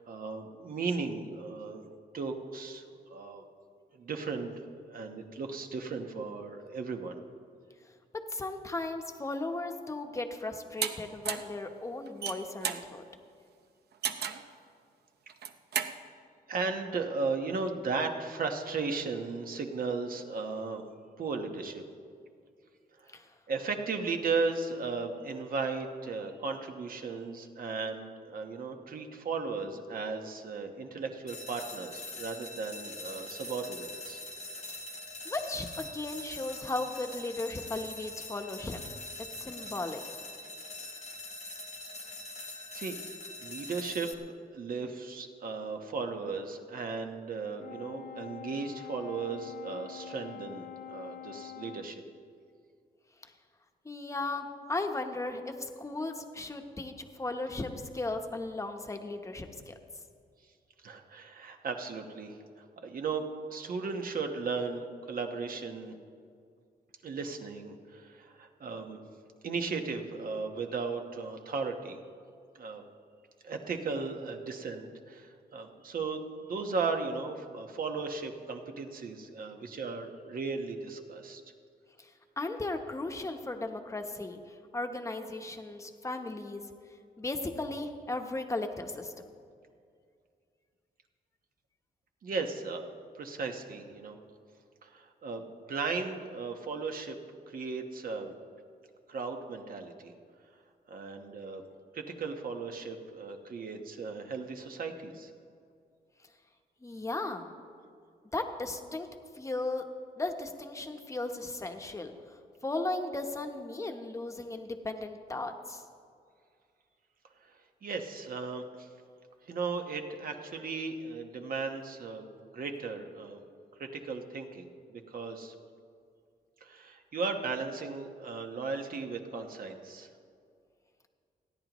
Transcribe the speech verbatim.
uh, meaning uh, looks uh, different, and it looks different for everyone. But sometimes followers do get frustrated when their own voice aren't heard. And uh, you know that frustration signals uh, poor leadership. Effective leaders uh, invite uh, contributions and uh, you know treat followers as uh, intellectual partners rather than uh, subordinates. Which again shows how good leadership alleviates followership. It's symbolic. See, leadership lifts uh, followers, and uh, you know engaged followers uh, strengthen uh, this leadership. Yeah, I wonder if schools should teach followership skills alongside leadership skills. Absolutely. Uh, you know, students should learn collaboration, listening, um, initiative uh, without authority, uh, ethical uh, dissent. Um, so those are, you know, f- uh, followership competencies uh, which are rarely discussed. And they are crucial for democracy, organizations, families, basically every collective system. Yes, uh, precisely. You know, uh, blind uh, followership creates um, crowd mentality, and uh, critical followership uh, creates uh, healthy societies. Yeah, that distinct feel that distinction feels essential. Following doesn't mean losing independent thoughts. Yes, um, you know, it actually uh, demands uh, greater um, critical thinking because you are balancing uh, loyalty with conscience.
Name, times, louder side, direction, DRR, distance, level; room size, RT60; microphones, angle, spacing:
voice 1, 0.1-1.8 2.1-2.8 3.1-3.4 3.9-4.5 4.9-7.2 16.5-20.8 21.2-21.8 23.5-34.2 42.7-42.9 43.4-44.1 44.5-52.0 60.8-63.2 63.5-65.9 67.0-69.0 69.4-72.0 72.6-72.8 73.4-81.4 92.2-92.9 93.2-94.2 94.8-97.1 97.5-98.3 99.1-100.1 100.9-101.6 101.9-105.3 117.8-118.9 119.5-123.4 123.8-125.5 126.6-130.1, right 4 dB, 60° right, 4 dB, 1.2 m, -36 dB
voice 2, 8.1-13.0 23.1-23.3 34.7-34.8 35.2-38.8 39.3-40.0 53.2-53.3 53.8-59.8 82.0-86.6 87.2-89.1 106.8-107.5 108.3-109.1 109.3-109.8 110.2-115.8, left 2 dB, 20° left, 5 dB, 1.0 m, -36 dB
sound 1, 10.8-10.9 11.3-11.5 12.1-12.9 14.0-14.5 15.3-15.9, right 8 dB, 85° right, 0.7 m, -32 dB
sound 2, 31.3-44.1, left 2 dB, 45° left, 1.0 m, -43 dB
Brass instrument, 47.6-52.0, left 10 dB, 60° left, 0.6 m, -45 dB
30.0 x 10.5 x 3.1 m, 2.3 s
wide cardioid pair, 150°, 16 cm